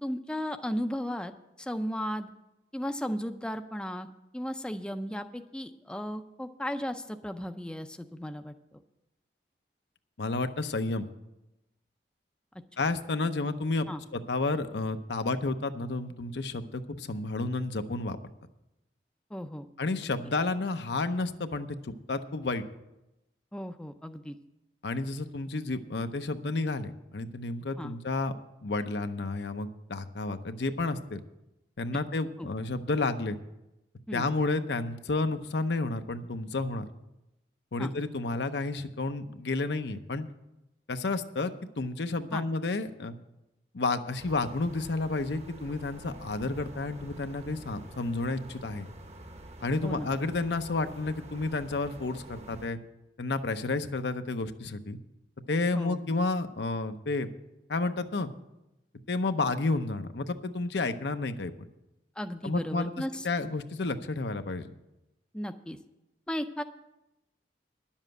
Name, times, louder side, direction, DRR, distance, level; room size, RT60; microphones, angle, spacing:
voice 1, 0.0-1.3 1.6-2.3 2.7-4.1 4.3-8.8 13.2-13.4 13.9-14.0 19.3-19.7 23.5-24.4 27.8-27.9 32.4-32.5 34.1-34.2 37.8-37.9 42.3-42.4 49.8-50.1 55.7-56.1 62.2-63.3 65.3-65.8 66.3-66.6, equal, 5° left, 7 dB, 0.4 m, -35 dB
voice 2, 10.2-11.1 12.8-18.2 19.8-22.6 24.8-28.4 28.6-31.2 31.8-33.4 34.1-36.9 37.7-40.3 40.9-43.1 43.7-48.9 49.6-52.8 53.2-55.0 55.5-57.3 57.7-58.3 59.1-61.7 62.4-62.9 63.2-64.7, left 3 dB, 80° left, 9 dB, 0.7 m, -31 dB
sound 1, 44.2-52.7, right 1 dB, 40° right, 0.9 m, -48 dB
11.0 x 7.3 x 7.8 m, 0.93 s
head